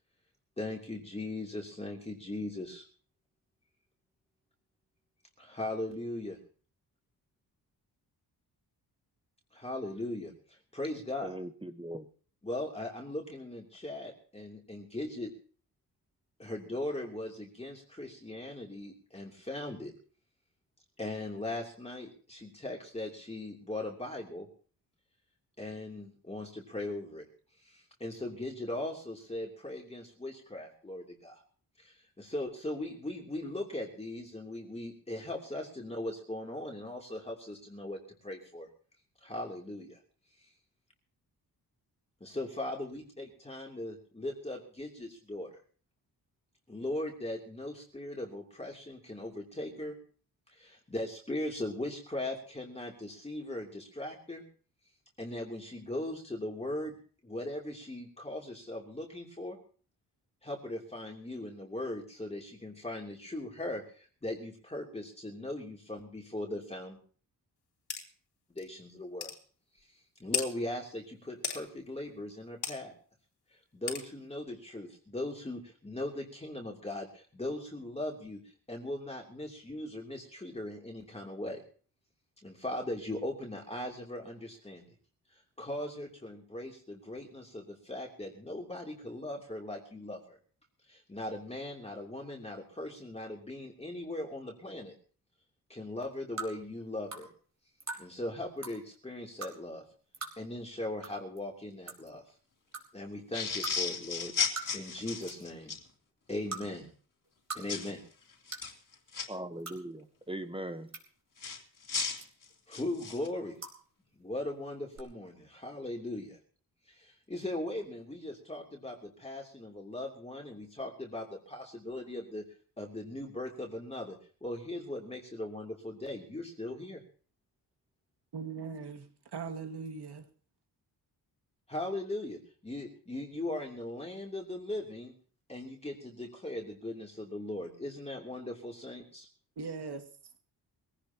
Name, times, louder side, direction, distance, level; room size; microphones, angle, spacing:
voice 1, 0.6-2.8 5.4-6.4 9.5-11.3 12.4-15.3 16.4-19.9 21.0-24.5 25.6-27.3 27.6-31.4 31.8-38.7 39.2-40.0 42.2-45.6 46.7-49.9 50.5-54.4 55.2-57.0 57.2-59.6 60.4-67.0 68.5-69.3 69.8-72.9 73.5-78.4 78.7-81.6 82.4-84.9 85.3-90.4 90.9-94.9 95.7-97.3 98.0-99.8 100.4-102.2 102.9-104.3 104.7-105.8 106.3-106.9 107.5-108.0 112.7-113.6 114.2-116.4 116.9-122.4 122.8-127.0 131.7-135.1 135.5-139.3, left 1 dB, 15° left, 3.1 m, -39 dB
voice 2, 11.2-12.1 109.3-111.0, right 1 dB, 15° right, 1.1 m, -40 dB
sound 1, 67.9-68.0 68.6-68.7 69.2-69.4 70.3-70.5 71.4-71.6 72.6-72.8 73.9-74.0, left 6 dB, 70° left, 3.7 m, -33 dB
sound 2, 96.4-96.5 97.1-97.2 97.8-98.0 98.6-98.7 99.4-99.5 100.1-100.3 101.0-101.1 101.4-101.5 101.9-102.1 102.7-102.8 103.6-103.8 104.6-104.8 105.2-105.5 106.4-106.6 107.3-107.6 107.9-108.0 108.5-108.7 109.6-109.8 110.6-111.0 112.2-112.5 113.5-113.7 114.9-115.0, right 4 dB, 45° right, 4.1 m, -40 dB
sound 3, 103.3-105.8 107.7-107.9 108.5-109.2 111.4-113.3, left 5 dB, 50° left, 3.4 m, -34 dB
voice 3, 128.3-130.3 139.6-140.0, right 5 dB, 75° right, 2.3 m, -40 dB
22.0 x 17.0 x 2.9 m
wide cardioid pair, 130°, 40 cm